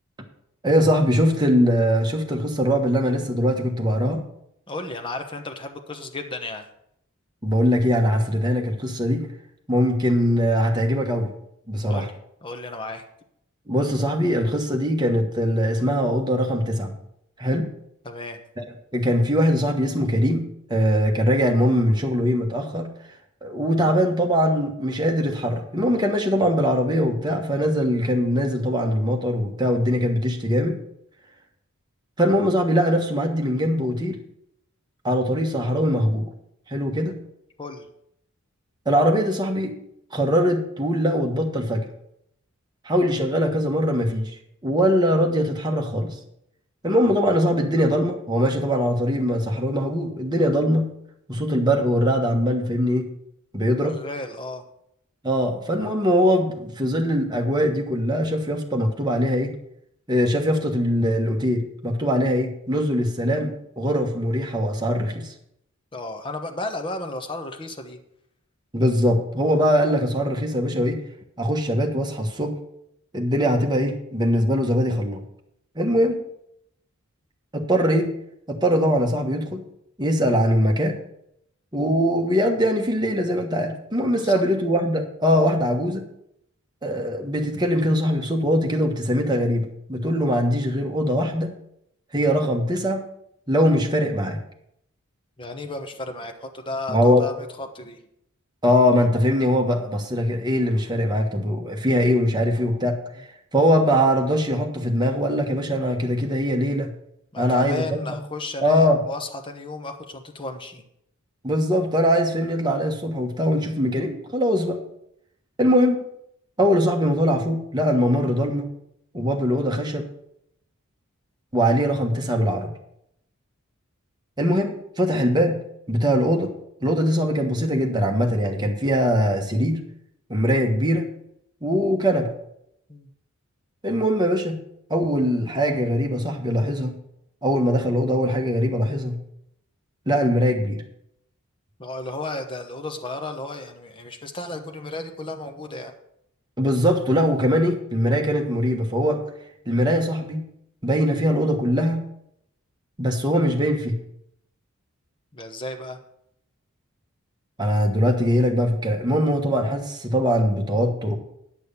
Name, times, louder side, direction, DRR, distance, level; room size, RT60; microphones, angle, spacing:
voice 1, 0.6-4.2 7.4-9.3 9.7-11.3 11.7-12.1 13.7-16.9 17.4-17.7 18.6-18.7 18.9-22.9 23.4-30.8 32.2-34.2 35.0-36.3 36.7-37.2 38.8-39.7 40.1-41.9 42.8-44.3 44.6-46.2 46.8-50.9 51.3-53.1 53.5-54.0 55.2-59.5 60.1-65.3 68.7-71.0 71.4-72.5 73.1-75.2 75.7-76.2 77.5-78.1 78.5-79.6 80.0-81.0 81.7-86.0 86.8-91.5 92.1-93.0 93.5-94.4 96.9-97.2 98.6-103.0 103.5-106.9 107.4-108.2 108.6-109.0 111.4-114.8 115.6-116.0 116.6-118.7 119.1-120.1 121.5-122.7 124.4-125.6 125.9-126.5 126.8-129.8 130.3-131.1 131.6-132.3 133.8-134.6 134.9-136.9 137.4-139.2 140.1-140.8 146.6-149.2 149.7-150.4 150.8-152.0 153.0-154.0 157.6-161.2, equal, 20° right, 2 dB, 1.3 m, -21 dB
voice 2, 4.7-6.7 11.9-12.1 12.4-13.0 18.0-18.4 37.6-37.9 53.8-54.6 65.9-68.0 84.1-84.4 95.4-98.0 107.3-110.8 132.9-133.1 141.8-145.9 155.3-156.0, left 2 dB, 25° left, 5 dB, 1.0 m, -33 dB
10.0 x 6.3 x 6.9 m, 0.74 s
head